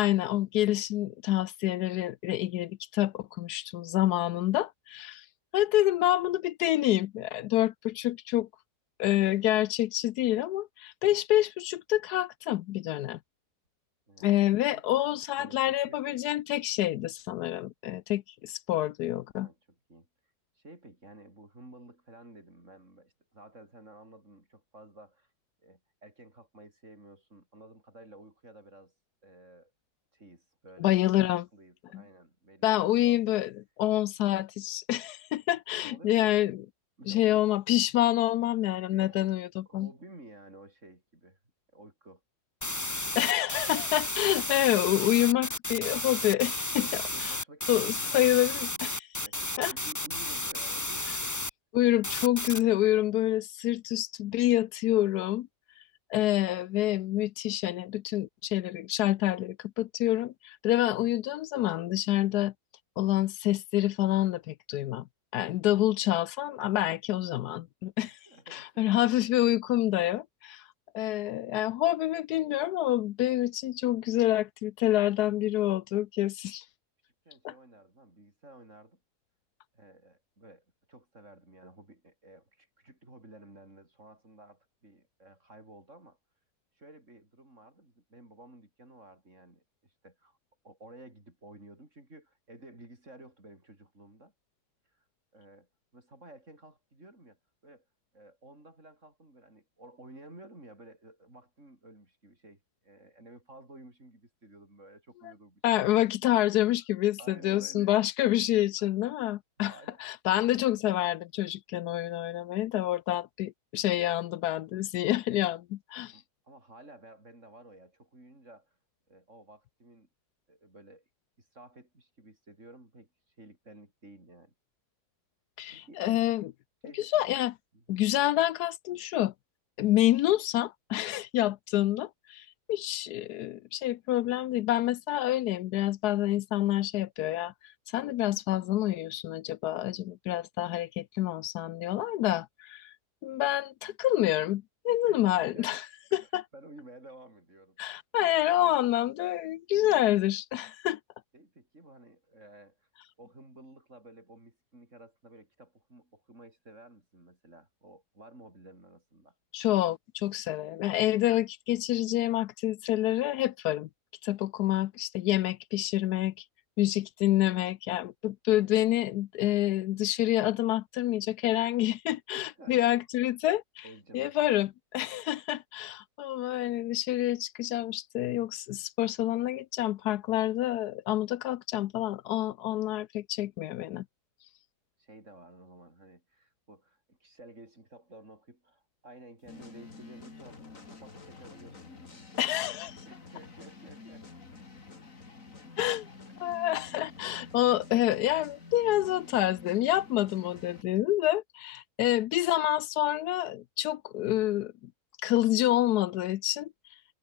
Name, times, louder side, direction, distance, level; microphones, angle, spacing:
voice 1, 0.0-5.2 5.5-8.5 9.0-13.2 14.2-19.5 30.8-31.4 31.9-32.0 32.6-36.6 37.1-39.9 43.1-47.3 47.7-49.1 49.6-49.7 51.7-55.5 56.1-62.5 63.0-65.0 65.3-68.1 68.5-70.6 70.9-76.6 77.4-77.5 105.6-109.7 110.0-116.1 125.6-126.5 127.0-127.5 127.9-129.3 129.8-137.5 137.9-142.9 143.2-145.8 146.1-146.4 147.8-151.0 159.5-163.9 164.2-166.3 166.8-173.6 174.1-184.0 192.4-193.0 195.8-196.1 196.4-204.7 205.2-206.7, left 14 dB, 80° left, 1.1 m, -27 dB
voice 2, 14.1-16.0 19.3-20.1 20.5-25.3 25.6-28.9 29.2-29.7 30.1-33.2 35.7-36.3 37.0-37.5 38.9-41.4 41.7-42.2 46.7-48.8 49.2-49.4 49.7-51.4 68.0-69.3 77.3-79.0 79.7-86.2 86.8-90.4 90.6-94.3 95.0-95.1 95.3-97.4 97.6-97.8 98.1-105.8 107.2-108.1 108.8-108.9 109.6-110.4 116.1-118.8 119.1-120.1 120.5-121.0 121.4-124.5 125.7-126.4 126.8-127.1 127.7-128.0 145.0-145.8 146.1-147.8 151.3-152.9 153.2-159.3 172.3-173.0 173.8-174.4 185.0-192.2 193.1-194.3 196.3-196.5, right 1 dB, 45° right, 7.5 m, -53 dB
sound 1, 42.6-51.5 52.0-52.6, left 2 dB, 10° left, 1.4 m, -33 dB
sound 2, 189.5-200.8, left 4 dB, 55° left, 3.2 m, -49 dB
omnidirectional pair, 1.7 m